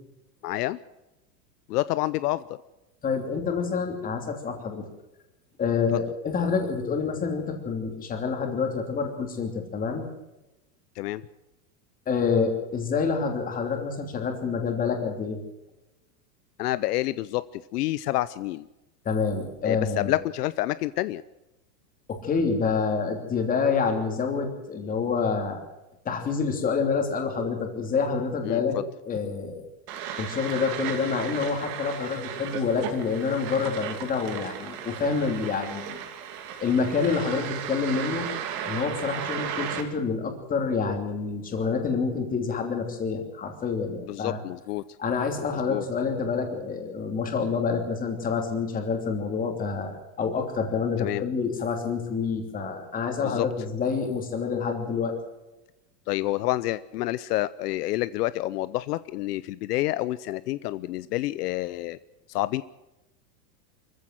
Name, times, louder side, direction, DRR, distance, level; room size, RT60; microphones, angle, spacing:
voice 1, 0.4-0.8 1.7-2.4 5.9-6.0 11.0-11.2 16.6-18.7 19.6-21.2 28.4-28.6 44.1-44.8 45.7-45.8 51.0-51.3 53.2-53.5 56.1-62.0 62.3-62.6, left 16 dB, 70° left, 16 dB, 0.8 m, -28 dB
voice 2, 3.0-4.9 5.6-10.1 12.1-15.4 19.0-20.1 22.1-25.6 26.0-28.8 29.1-29.6 30.2-36.0 36.6-38.3 38.6-44.4 45.0-55.1, left 5 dB, 15° left, 4 dB, 3.0 m, -27 dB
sound 1, 29.9-39.8, right 9 dB, 40° right, 2.7 m, -35 dB
24.0 x 15.0 x 7.8 m, 0.99 s
supercardioid pair, 170°, 49 cm